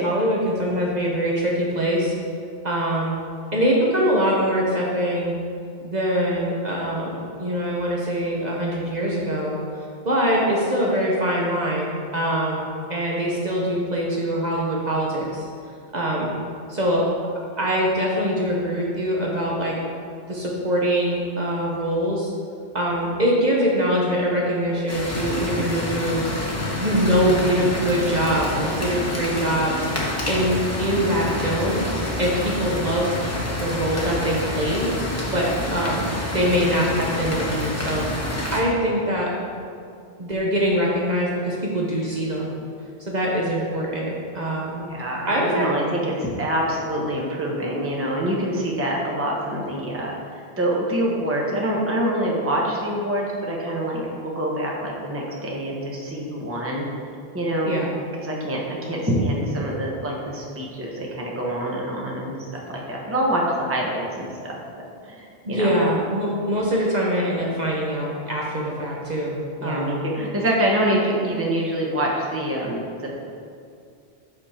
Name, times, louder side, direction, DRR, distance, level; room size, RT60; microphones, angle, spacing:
voice 1, 0.0-2.1 2.6-3.1 3.5-5.3 5.8-15.5 15.9-16.4 16.7-17.0 17.6-19.8 20.3-22.3 22.7-26.3 26.8-29.9 30.3-31.8 32.2-33.1 33.5-34.9 35.3-38.1 38.5-39.3 40.2-42.6 43.1-44.9 45.3-45.7 57.6-57.9 65.4-70.1, equal, 45° right, -3 dB, 0.9 m, -23 dB
sound 1, 24.9-38.6, left 1 dB, 15° left, 0.9 m, -28 dB
voice 2, 44.9-56.8 57.3-57.7 58.1-64.6 65.0-65.7 69.6-73.1, right 1 dB, 15° right, -2 dB, 0.8 m, -25 dB
6.3 x 5.2 x 4.2 m, 2.4 s
omnidirectional pair, 1.1 m